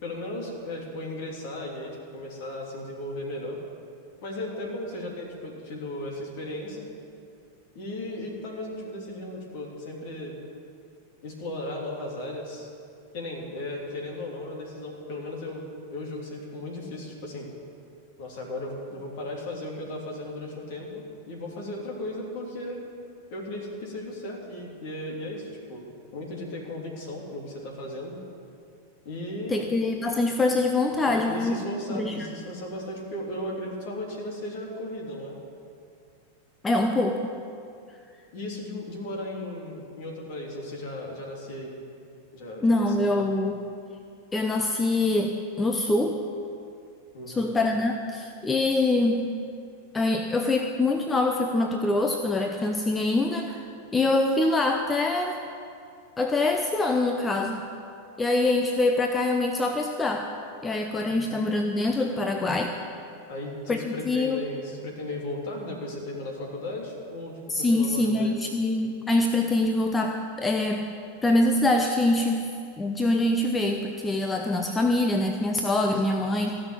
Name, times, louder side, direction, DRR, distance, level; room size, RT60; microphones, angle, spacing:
voice 1, 0.0-3.6 4.2-6.9 7.7-10.3 11.2-12.7 13.1-15.6 15.9-17.5 18.2-22.8 23.3-25.8 26.1-28.2 29.0-29.6 31.0-35.4 38.3-41.7 42.3-43.2 47.1-47.4 61.1-61.3 63.3-68.4 76.1-76.2, left 1 dB, 50° left, -1 dB, 3.2 m, -36 dB
voice 2, 29.5-31.6 31.9-32.3 36.6-37.3 42.6-43.7 44.3-46.2 47.3-49.3 49.9-53.6 53.9-55.4 56.2-57.7 58.2-60.3 60.6-62.7 63.7-64.5 67.5-70.9 71.2-72.5 72.8-76.6, left 2 dB, 15° left, 4 dB, 0.7 m, -24 dB
15.0 x 6.3 x 9.2 m, 2.4 s
figure-of-eight pair, 90°, 0 cm